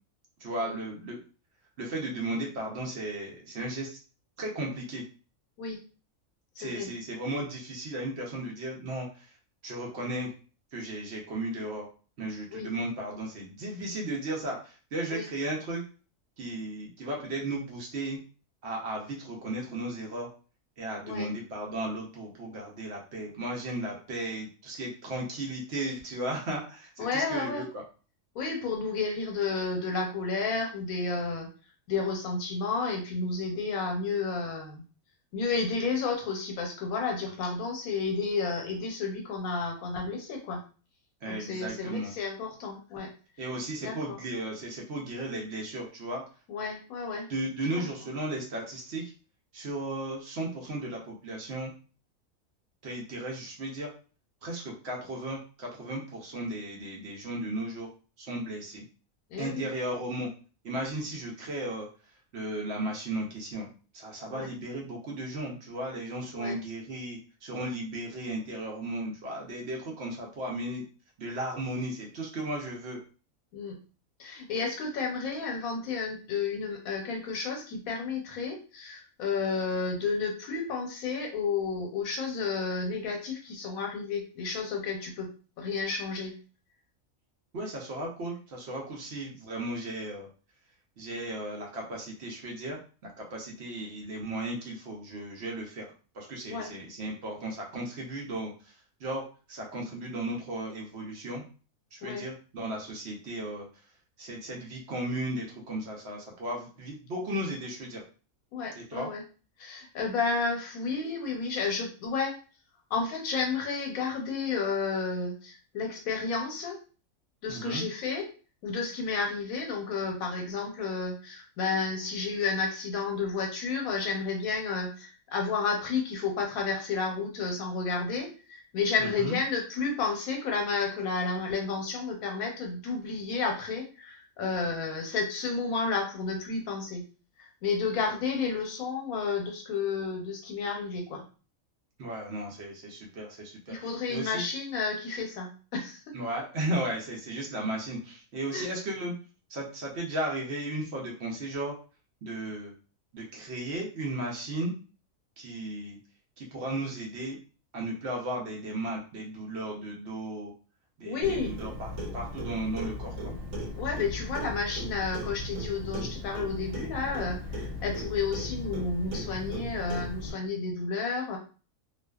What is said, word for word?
Tu vois, le, le, le fait de demander pardon, c'est, c'est un geste très compliqué. Oui, c'est C'est, vrai. c'est, c'est vraiment difficile à une personne de dire non, je reconnais que j'ai, j'ai commis l'erreur, mais je te Oui, demande pardon. C'est difficile de dire ça. D'ailleurs, je vais oui, créer un truc qui, qui va peut-être nous booster à, à vite reconnaître nos erreurs et à ouais. demander pardon à l'autre pour, pour garder la paix. Moi, j'aime la paix, tout ce qui est tranquillité, tu vois. C'est Ouais, tout ce que je ouais, ouais. veux, quoi. Oui, pour nous guérir de, de la colère ou des, euh, des ressentiments et puis nous aider à mieux, euh, mieux aider les autres aussi. Parce que voilà, dire pardon, c'est aider, euh, aider celui qu'on a, qu'on a blessé, quoi. Donc c'est, c'est vrai que Exactement. c'est important. Ouais, Et aussi, c'est pour, d'accord. gué- c'est c'est pour guérir les blessures, tu vois. Ouais, ouais, ouais. De, de Je nos jours, comprends. selon les statistiques, sur euh, cent pour cent de la population terrestre, je veux dire, presque quatre-vingts, quatre-vingts pour cent des, des, des gens de nos jours sont blessés Eh oui, intérieurement. Imagine si je crée euh, le- la machine en question. Ça, ça va ouais, libérer beaucoup de gens, tu vois. Les gens seront ouais, guéris, seront libérés intérieurement, tu vois. Des, des trucs comme ça pour amener de l'harmonie, c'est tout ce que moi je veux. mm. Et est-ce que tu aimerais inventer un- euh, une- euh, quelque chose qui permettrait euh, de ne plus penser aux, aux choses euh, négatives qui sont arrivées, les choses auxquelles tu peux rien changer? Ouais, ça sera cool. Ça sera cool si vraiment j'ai euh, j'ai euh, la capacité, je veux dire, la capacité et les moyens qu'il faut. Je, je vais le faire parce que c'est Ouais, c'est c'est important. Ça contribue dans genre ça contribue dans notre euh, évolution. Je veux ouais, dire, dans la société, euh, cette, cette vie commune, des trucs comme ça, ça, ça pourra vite beaucoup nous aider, je veux dire. ouais, Et ouais, toi? ouais. Euh, ben oui, oui, oui, je, je- ouais. En fait, j'aimerais garder euh, l'expérience de ce que j'ai Mhm. fait ou de ce qui m'est arrivé. Donc, euh, par exemple, euh, ben, si j'ai eu un accident de voiture, euh, j'aimerais bien euh, avoir appris qu'il faut pas traverser la route euh, sans regarder. Mais j'aimerais bien Mhm. ne plus penser que la, ma- que la- la- l'invention me permette d'oublier après euh, cette, ce moment-là pour ne plus y penser. Mais de garder les leçons euh, de ce que, de ce qui m'est arrivé, quoi. Ouais, non, c'est c'est super, c'est Il super. Et faudrait une aussi, machine euh, qui fait ça. ouais, ouais, c'est c'est juste la machine. Et aussi, est-ce que ça, ça t'est déjà arrivé une fois de penser, genre, de, de créer une machine qui, qui pourra nous aider à ne plus avoir des, des mal, des douleurs de dos, des, des Oui, douleurs partout, partout dans, dans le corps, quoi. ouais, mais tu vois, la machine euh, que je t'ai dit, au- dont je te parlais au début, là, euh, elle pourrait aussi nous, nous soigner, euh, nous soigner des douleurs.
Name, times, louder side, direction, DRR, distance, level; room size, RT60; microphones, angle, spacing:
voice 1, 0.4-1.2 1.8-3.9 4.4-5.0 6.6-9.3 9.6-10.3 10.7-11.9 12.2-15.8 16.4-18.2 18.6-20.3 20.8-27.8 41.2-42.1 43.4-46.2 47.3-49.0 49.5-51.7 52.8-53.9 54.4-57.9 58.2-58.8 59.4-60.3 60.6-61.9 62.3-63.7 63.9-70.8 71.2-73.0 87.5-90.3 91.0-95.9 96.1-98.7 99.0-101.4 101.9-103.7 104.2-108.0 108.7-109.1 117.5-117.8 129.0-129.4 142.0-144.4 146.1-149.1 149.5-151.7 152.2-152.7 153.1-154.7 155.4-156.0 156.4-157.4 157.7-160.5 161.0-163.3, right 1 dB, 60° right, -1 dB, 0.8 m, -35 dB
voice 2, 6.6-6.9 12.5-12.7 15.1-15.3 21.0-21.3 27.0-27.6 28.3-31.5 31.9-34.8 35.3-40.6 41.3-43.1 43.8-44.2 46.5-47.3 47.8-47.9 59.3-59.7 64.3-64.5 66.3-66.6 73.5-73.8 74.2-85.3 85.6-86.3 96.5-96.7 102.0-102.2 108.5-109.2 109.6-112.4 112.9-116.8 117.4-118.3 118.6-137.0 137.4-141.2 143.7-146.1 148.5-148.7 161.0-161.5 163.7-171.4, left 4 dB, 85° left, 2 dB, 1.1 m, -31 dB
Clock, 161.2-170.3, left 1 dB, 75° right, 1.1 m, -37 dB
2.4 x 2.3 x 2.2 m, 0.37 s
omnidirectional pair, 1.4 m